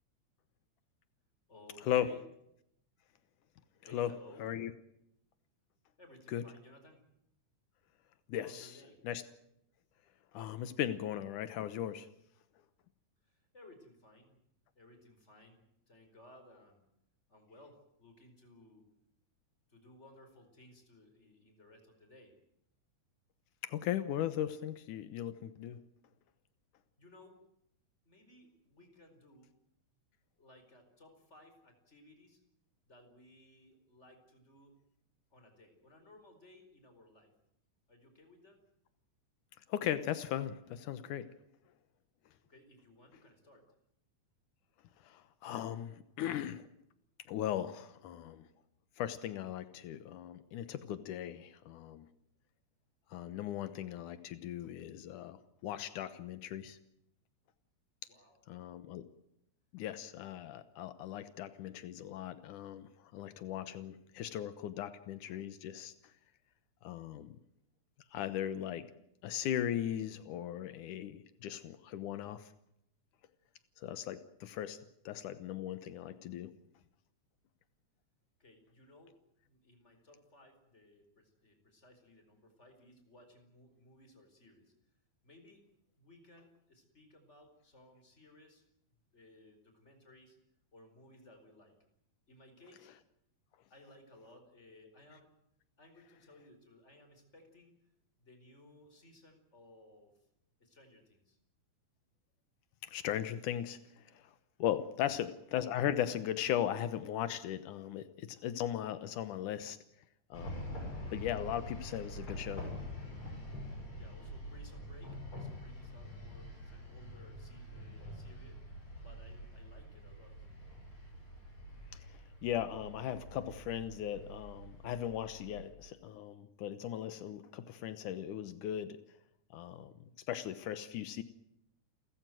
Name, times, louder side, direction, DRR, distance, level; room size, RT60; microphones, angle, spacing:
voice 1, 1.5-2.2 3.6-4.5 6.0-7.0 8.4-9.0 13.2-14.3 14.7-16.8 17.3-18.9 19.7-22.3 27.0-27.4 28.0-29.6 30.4-32.4 32.9-34.8 35.3-37.3 37.9-38.6 42.5-43.7 58.1-58.4 78.4-79.2 79.4-84.7 85.2-85.6 86.0-88.6 89.1-90.4 90.7-91.8 92.3-92.9 93.7-95.3 95.8-97.9 98.2-100.1 100.6-101.4 113.9-120.4, left 1 dB, 20° left, 6 dB, 4.8 m, -59 dB
voice 2, 4.4-4.7 6.3-6.4 8.3-8.7 9.0-9.2 10.3-12.1 23.6-25.8 39.7-41.3 45.0-46.7 47.3-48.4 49.0-52.1 53.1-56.8 58.5-59.1 59.7-65.9 66.8-67.4 68.1-68.9 69.2-72.5 73.8-74.8 75.1-76.5 102.8-104.2 104.6-109.8 110.3-110.7 111.1-112.7 121.9-122.0 122.4-129.0 129.5-129.9 130.3-131.2, left 11 dB, 85° left, 12 dB, 2.6 m, -38 dB
sound 1, 110.3-125.7, equal, 40° left, 8.0 m, -46 dB
29.5 x 14.0 x 9.3 m, 0.77 s
omnidirectional pair, 3.5 m